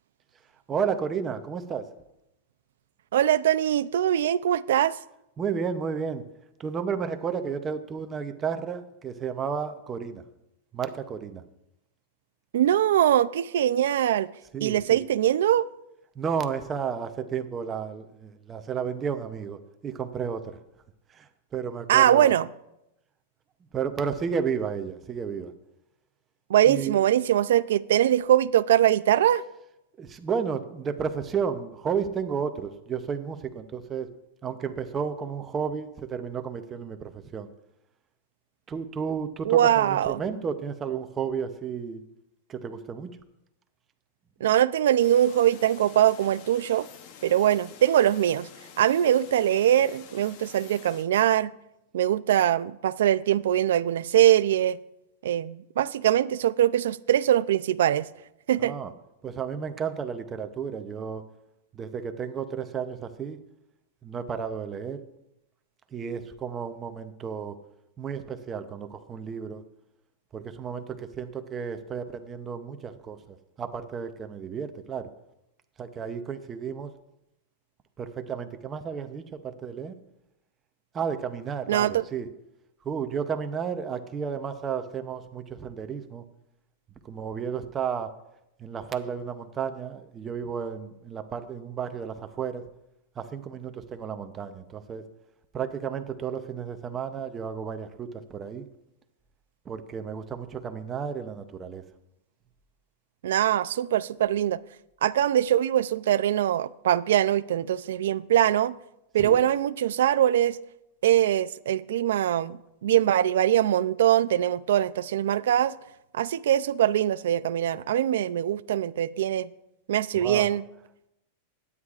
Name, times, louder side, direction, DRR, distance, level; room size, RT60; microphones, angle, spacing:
voice 1, 0.7-1.9 5.4-6.2 6.6-10.2 10.7-11.4 14.5-15.0 16.2-20.6 21.1-22.3 23.7-25.5 26.7-27.0 30.0-34.1 34.4-37.5 38.7-42.0 42.5-43.1 58.6-58.9 59.2-61.2 61.7-63.4 64.0-65.0 65.9-67.5 68.0-69.6 70.3-75.1 75.8-76.9 78.0-80.0 80.9-82.3 82.8-86.2 87.0-88.1 88.6-92.6 93.2-95.0 95.5-98.7 99.7-101.8 109.2-109.4 120.2-120.5, right 6 dB, 15° right, 8 dB, 0.6 m, -32 dB
voice 2, 3.1-5.0 12.5-14.3 14.6-15.7 21.9-22.5 26.5-29.4 39.5-40.2 44.4-46.9 47.2-48.5 48.8-51.5 51.9-54.8 55.2-58.1 58.5-58.8 81.7-82.0 103.2-104.6 105.0-108.7 109.1-110.6 111.0-115.7 116.1-119.5 119.9-120.6, right 11 dB, 75° right, 16 dB, 0.4 m, -22 dB
Fox Bark, 45.0-51.0, left 8 dB, 40° left, 0.7 m, -48 dB
21.0 x 9.6 x 2.4 m, 0.86 s
supercardioid pair, 175°, 0 cm